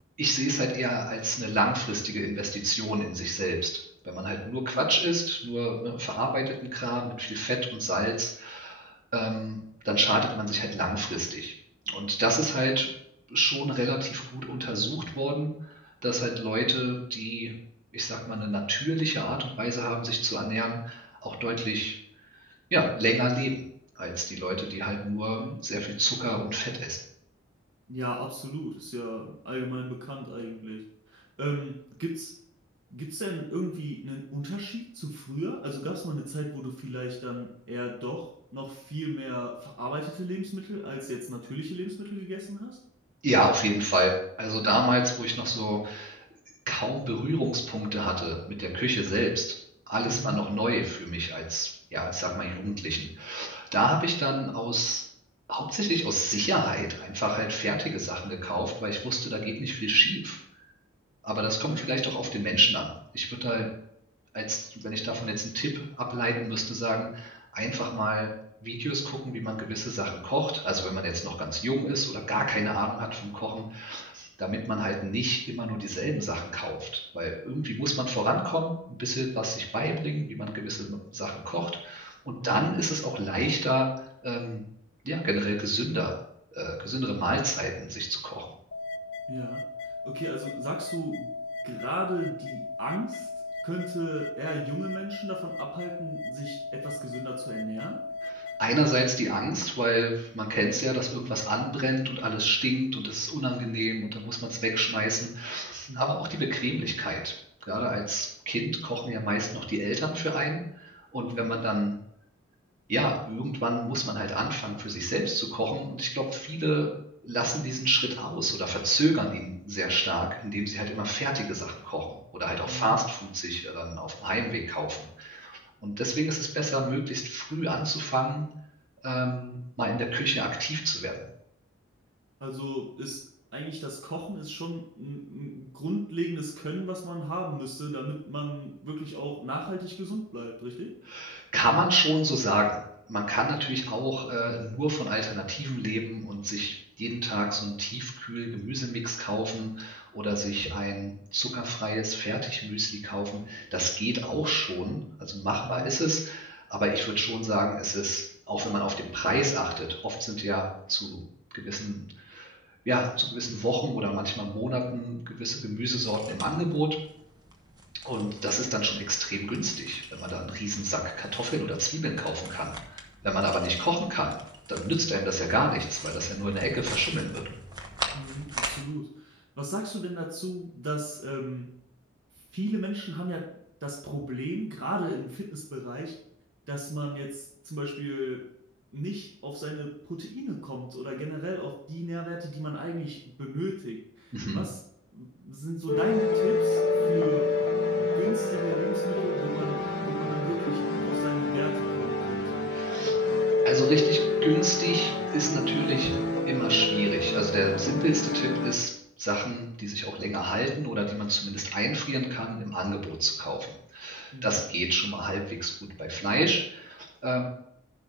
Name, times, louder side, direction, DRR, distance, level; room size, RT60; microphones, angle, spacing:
voice 1, 0.2-9.6 9.8-11.5 11.9-12.9 13.3-17.5 17.9-21.9 22.3-23.6 24.0-27.0 43.2-46.3 46.7-49.6 49.9-55.0 55.5-60.4 61.2-63.7 64.3-68.3 68.6-84.7 85.0-86.1 86.5-88.4 98.2-107.3 107.7-112.0 112.9-116.9 117.2-128.4 129.0-131.2 141.1-142.8 143.1-161.2 161.5-162.6 162.9-166.9 168.0-174.4 174.7-177.5 194.3-194.6 202.7-203.4 203.6-206.1 206.5-215.7 216.0-217.4, right 1 dB, 40° right, -1 dB, 2.3 m, -29 dB
voice 2, 27.9-32.3 32.9-42.8 44.6-44.8 50.0-50.4 61.7-61.9 82.4-82.7 89.3-89.6 90.0-91.3 91.6-93.3 93.6-98.0 105.9-106.2 111.3-111.5 122.7-123.0 132.4-133.2 133.5-140.9 155.6-155.9 178.1-181.7 182.5-183.5 183.8-186.1 186.7-188.4 188.9-194.8 195.1-197.7 198.1-202.6 214.3-214.6, right 1 dB, 60° right, -1 dB, 1.4 m, -35 dB
sound 1, 88.7-98.7, left 3 dB, 70° left, 0.5 m, -36 dB
sound 2, 166.0-178.8, right 2 dB, 20° right, 1.0 m, -42 dB
sound 3, 195.9-208.7, left 3 dB, 50° left, 1.3 m, -27 dB
14.5 x 5.7 x 3.8 m, 0.72 s
head